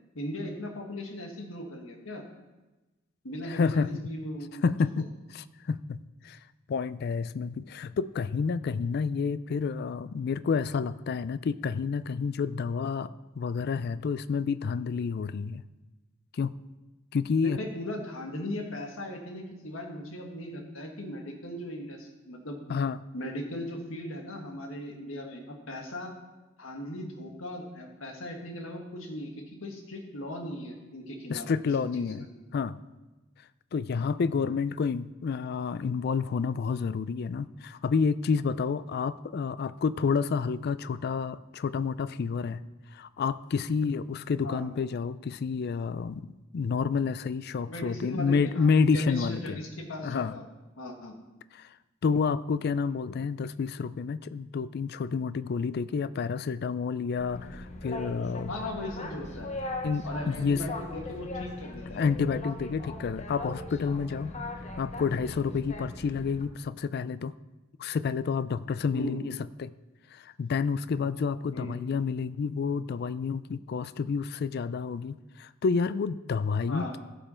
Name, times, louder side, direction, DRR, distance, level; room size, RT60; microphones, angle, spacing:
voice 1, 0.1-2.2 3.2-4.7 17.4-22.6 23.1-26.1 26.6-31.5 32.0-32.3 44.4-44.6 47.7-50.5 50.8-51.2 58.5-59.5 60.0-62.0 68.9-69.2 71.5-71.7 76.7-76.9, left 1 dB, 85° left, 2 dB, 1.6 m, -38 dB
voice 2, 3.5-4.0 4.6-5.1 5.3-6.4 6.7-15.6 16.3-16.5 17.1-17.6 22.7-23.0 31.3-32.3 32.5-32.8 33.7-42.6 42.9-49.6 50.0-50.3 51.6-51.7 52.0-58.5 59.8-60.6 61.9-64.3 64.8-67.3 67.8-69.7 70.1-77.0, left 5 dB, 55° left, 16 dB, 0.4 m, -29 dB
Boat Water vehicle, 57.2-66.4, left 2 dB, 35° left, 0.9 m, -39 dB
15.0 x 5.4 x 4.4 m, 1.1 s
head